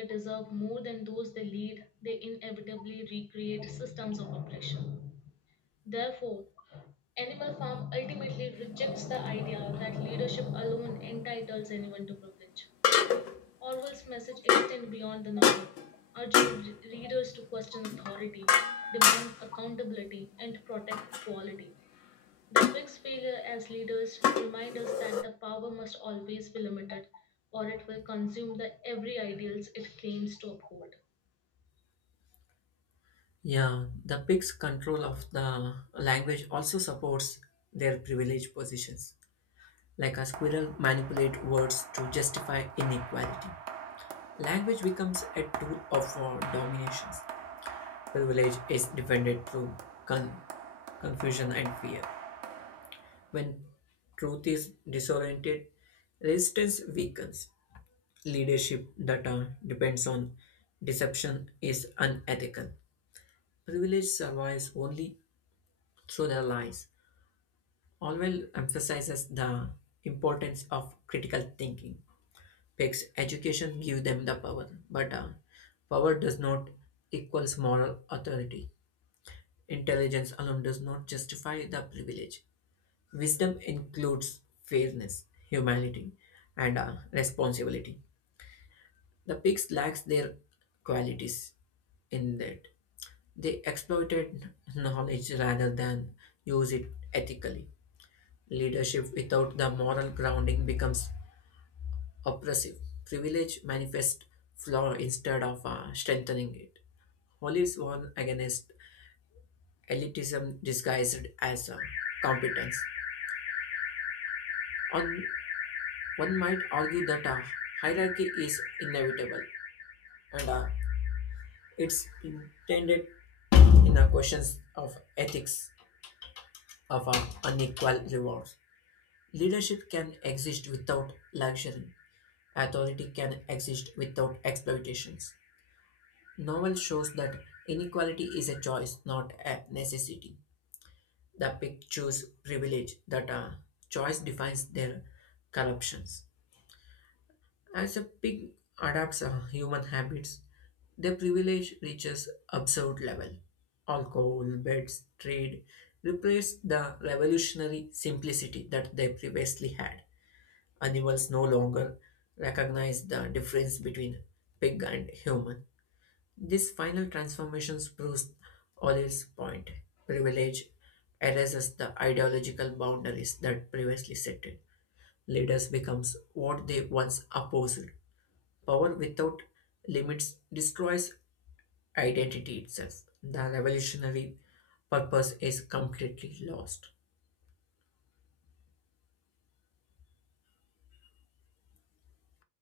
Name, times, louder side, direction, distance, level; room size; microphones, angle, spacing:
voice 1, 0.0-5.2 5.8-6.9 7.2-12.7 13.6-15.8 16.1-18.5 18.9-21.7 22.5-27.1 27.5-30.9, left 5 dB, 55° left, 1.1 m, -38 dB
sound 1, 9.1-9.3 12.8-13.4 14.5-14.8 15.4-15.9 16.3-16.6 17.8-19.5 20.9-21.3 22.6-22.8 24.2-25.2, left 9 dB, 75° left, 0.6 m, -26 dB
voice 2, 33.4-37.4 37.7-39.1 39.6-39.7 40.0-43.6 44.0-44.1 44.4-47.2 47.6-49.8 50.1-50.4 51.0-52.0 53.3-53.7 54.2-55.6 56.2-57.4 58.2-60.4 60.8-62.7 63.7-65.2 66.1-66.8 68.0-69.7 70.0-72.0 72.8-76.8 77.1-78.6 79.3-79.4 79.7-82.4 83.1-84.4 84.7-85.2 85.5-86.1 86.6-88.0 88.4-88.6 89.3-90.3 90.9-91.5 92.1-92.6 93.0-93.1 93.4-97.6 98.5-101.1 102.2-102.7 103.1-104.1 104.6-106.7 107.4-109.1 109.9-123.2 123.5-125.7 126.0-126.4 126.9-128.5 129.3-131.9 132.6-135.3 136.3-140.4 141.3-143.6 143.9-145.0 145.5-146.2 147.7-148.5 148.8-150.4 151.0-153.4 153.9-160.0 160.8-161.9 162.4-164.2 164.6-165.6 166.4-168.5 168.8-169.8 170.1-170.6 171.2-174.6 175.3-177.9 178.7-179.4 179.9-181.1 181.9-182.9 183.2-184.3 184.9-186.8, left 6 dB, 30° left, 0.6 m, -31 dB
sound 2, 40.3-53.4, right 8 dB, 55° right, 0.6 m, -43 dB
2.3 x 2.1 x 2.8 m
figure-of-eight pair, 80°, 48 cm